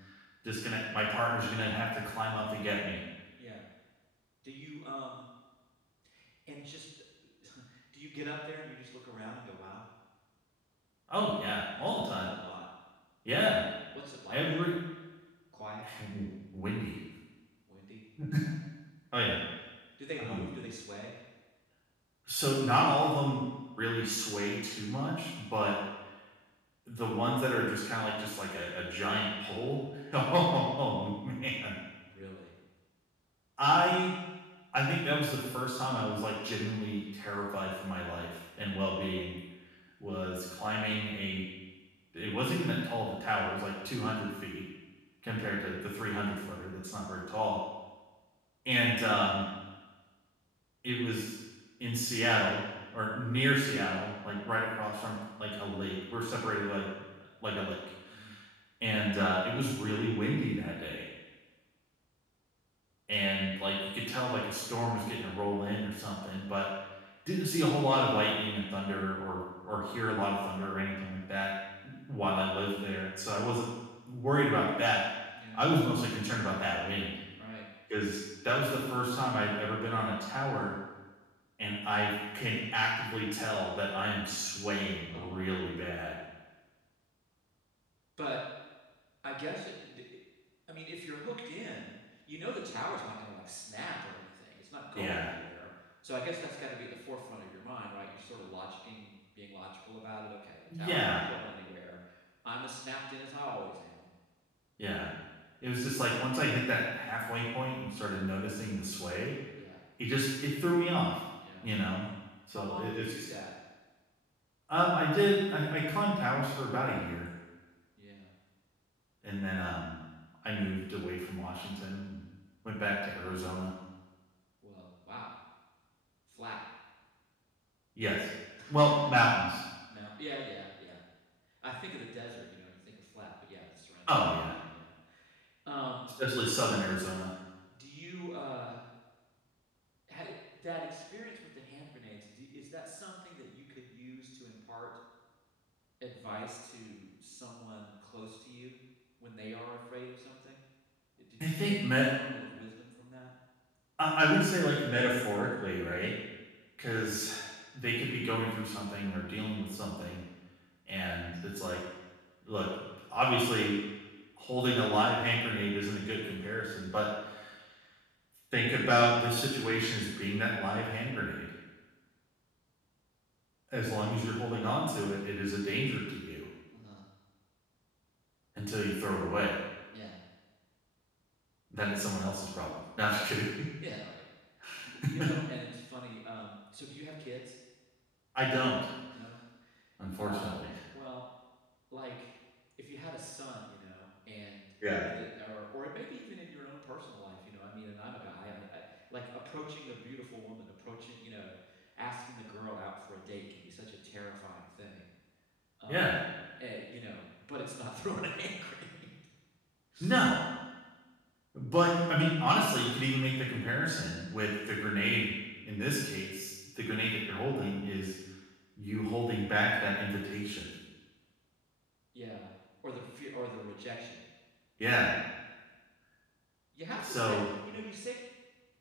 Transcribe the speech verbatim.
Just gonna, my partner's gonna have to climb up to get me. Yeah. Do you, um, and just, do you get up there and you just look around and go, wow? Oh, yeah, all the time. A lot. Yeah. What's it like? Every... Quiet? Windy. Windy? Oh, yeah. Do they move? Um, do they sway? So not all of them really sway too much, but the ones that are just kind of like just like a, a giant pole, oh man. Really? I I think that was the first time I was like genuinely terrified for my life and well-being, was climbing a, it wasn't even that tall of a tower, it was like two hundred feet compared to the three hundred footer that's not very tall. And um, it was in Seattle, or near Seattle, like right across from like a lake. We're separated like like a lake. And uh, it was really windy that day. And like you could tell like a storm was getting to roll in or something, but didn't see a whole lot of lightning and thunder or or hear a lot of thunder or anything like that while I lived there. So I wasn't worried about that. Yeah. I was mostly concerned about that wind. Right. Because that was the first time I'd ever been on a tower and I can actively tell that I am swaying really bad. But I guess, it, I mean, if you're hooked in, you know the tower's not going to like snap or anything. It's not going yeah. anywhere. So I guess that's got to be at the forefront of your mind, right? You're sort of logicking, being logical about it. Okay, the tower's yeah. not going anywhere. I'm as snapped in as I always am. Yeah. It was just like once I hit that halfway point and started noticing the sway, yeah. it just, it threw me off. You know, so How long it, it's. Did you do that? Um, I did. I, I climbed towers for about a year. Yeah. And then um, I moved away from Washington, went back to Arizona. Well, wow, flat. Yes. Well, mountains. No. Yeah, yeah, yeah. I think of the desert. You know, you think of flat, but yeah, it's surrounded. Oh yeah. Um, Especially southern Arizona. Do you uh, had that experience? Is that something that you could use to impart advice to someone close to you when they are afraid of something? Did you I think met wisdom from that? I would say like metaphorically, right? Because they could be going through something or dealing with something, and it's like, look, obviously holding a live hand grenade isn't a good comparison, but think about this situation as being that live hand grenade. As long as you're holding on to it, it is a danger to you. Uh-huh. Until you throw it away. Yeah. Then it's someone else's problem. No, I'm just kidding. Yeah. You know, and it's funny. Um, so do you have kids? I don't. No? Unfortunately. Um, well, like, if you had a son, you know, and... Yeah. Or, or maybe even in your own personal life, you know, I mean, and I'm a guy, I, I, like approaching a beautiful woman, approaching, you know, asking the girl out for a date can be such a terrifying thing. Um, yeah. And, you know, but it's not throwing a hand grenade. No. But, I mean, honestly, you could even make the comparison with the grenade. In this case, the grenade that you're holding is you holding back that invitation. Yeah. Or the fear, or the rejection. Yeah. You have to so, say, you know, you say,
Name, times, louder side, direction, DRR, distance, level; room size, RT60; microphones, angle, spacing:
voice 1, 0.4-3.0 11.1-12.3 13.2-13.6 14.3-14.7 15.9-17.0 18.2-18.4 19.1-19.4 20.3-20.4 22.3-23.4 23.8-25.8 26.9-31.7 33.6-34.1 34.7-39.3 40.0-41.4 42.1-44.7 45.2-47.6 48.7-49.4 50.8-51.3 51.8-52.6 52.9-56.9 57.4-57.8 58.0-58.4 58.8-61.1 63.1-66.7 67.3-71.5 71.8-73.7 74.1-75.0 75.5-77.2 77.9-80.7 81.6-86.2 95.0-95.3 100.7-101.2 104.8-105.1 105.6-109.4 110.0-111.2 111.6-112.1 112.5-113.0 114.7-117.3 119.2-120.0 120.4-122.2 122.6-123.7 128.0-128.3 128.7-129.6 134.1-134.5 136.2-137.3 151.4-152.1 154.0-156.1 156.8-157.4 157.7-160.2 160.9-161.8 162.4-162.7 163.1-163.8 164.4-167.6 168.5-171.5 173.7-176.5 178.6-179.6 181.7-183.7 184.6-184.9 185.2-185.3 188.3-188.8 190.0-190.7 194.8-195.1 205.9-206.2 210.0-210.5 211.5-215.3 215.7-218.1 218.8-220.7 224.8-225.2 227.1-227.4, equal, 10° right, -6 dB, 2.4 m, -32 dB
voice 2, 3.4-3.7 4.4-5.3 6.0-7.0 7.4-9.8 11.7-12.6 13.9-14.8 15.5-15.8 17.7-18.0 18.3-18.5 19.3-19.4 20.0-21.2 32.0-32.5 58.1-58.3 75.4-75.6 77.4-77.7 85.1-85.8 88.2-88.4 89.2-90.2 90.7-104.1 109.6-109.8 111.4-111.7 112.5-113.5 118.0-118.3 119.4-119.8 124.6-125.3 126.3-126.6 128.6-128.8 129.9-131.0 131.6-134.1 134.7-136.1 137.8-138.9 140.1-140.4 140.6-144.9 146.0-148.8 149.2-150.6 151.2-153.3 176.7-177.0 179.9-180.2 183.1-183.3 183.8-184.2 184.6-187.6 189.1-189.9 190.2-190.6 190.9-191.2 191.9-192.4 192.8-205.0 205.8-206.2 206.6-208.9 209.9-210.1 222.1-222.5 222.8-224.2 226.7-228.1, right 1 dB, 65° right, -3 dB, 2.4 m, -45 dB
10.0 x 5.0 x 5.8 m, 1.2 s
head